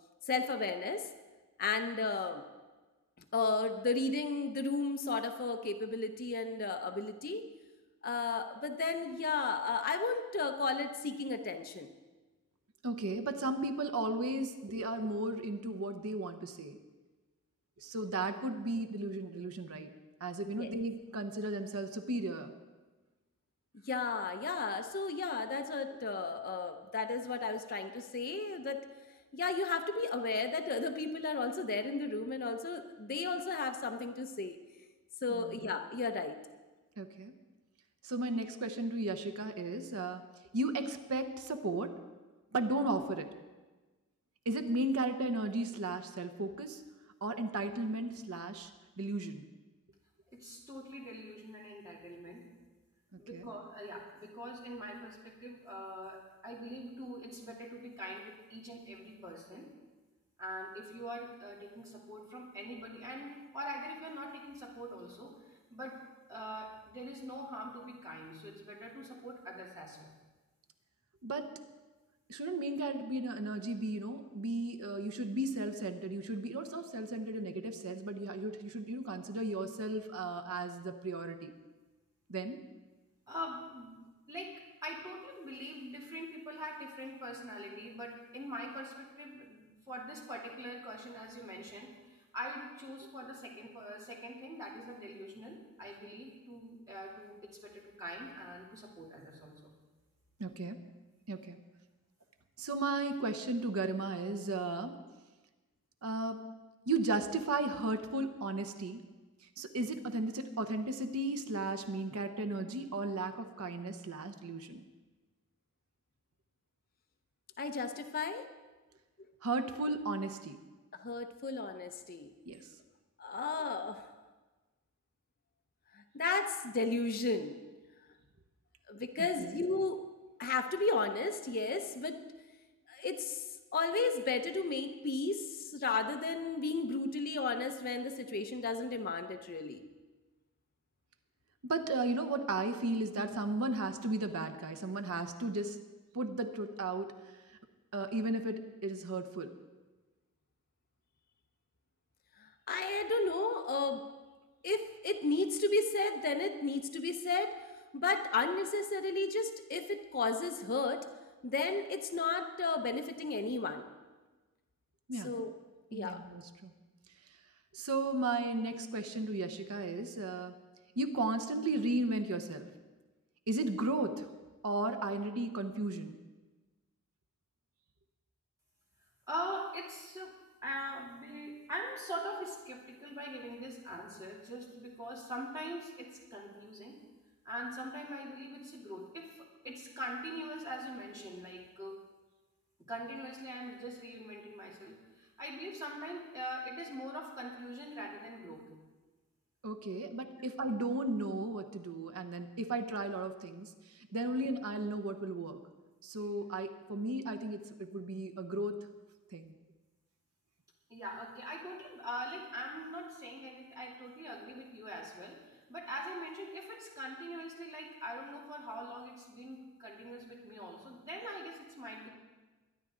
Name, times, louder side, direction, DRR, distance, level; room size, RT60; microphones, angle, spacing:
voice 1, 0.3-1.0 1.6-2.4 3.3-7.4 8.0-11.9 20.6-20.7 23.9-28.8 29.3-34.6 35.2-36.4 117.6-118.4 120.9-122.3 123.2-124.1 126.1-127.6 128.9-130.0 130.4-132.2 132.9-133.5 133.7-139.8 152.7-154.0 154.6-157.5 157.9-161.0 161.4-163.9 165.2-165.5 165.9-166.2, left 4 dB, 40° left, 7 dB, 0.7 m, -34 dB
voice 2, 12.8-16.8 17.8-19.9 20.2-22.5 35.3-35.6 37.0-37.3 38.0-40.2 40.5-41.9 42.5-43.3 44.5-46.8 47.2-48.7 49.0-49.5 53.1-53.5 71.2-71.5 72.3-81.5 82.3-82.6 100.4-100.8 101.3-101.6 102.6-105.0 106.0-106.4 106.9-109.0 109.6-114.8 119.4-120.6 122.5-122.6 129.2-129.6 141.6-145.8 146.1-147.1 147.9-149.5 165.1-165.3 165.9-166.7 167.7-170.5 171.0-172.7 173.5-174.3 174.6-176.2 199.6-205.6 206.0-208.8 209.3-209.5, right 2 dB, 85° right, 7 dB, 0.9 m, -35 dB
voice 3, 50.3-52.4 53.2-59.7 60.4-66.0 66.3-70.1 83.3-84.0 84.3-84.5 84.8-99.7 179.3-180.3 180.6-187.0 187.4-192.0 192.8-198.6 204.3-204.4 210.9-222.1, equal, 15° right, -3 dB, 2.8 m, -44 dB
22.5 x 10.5 x 3.8 m, 1.2 s
head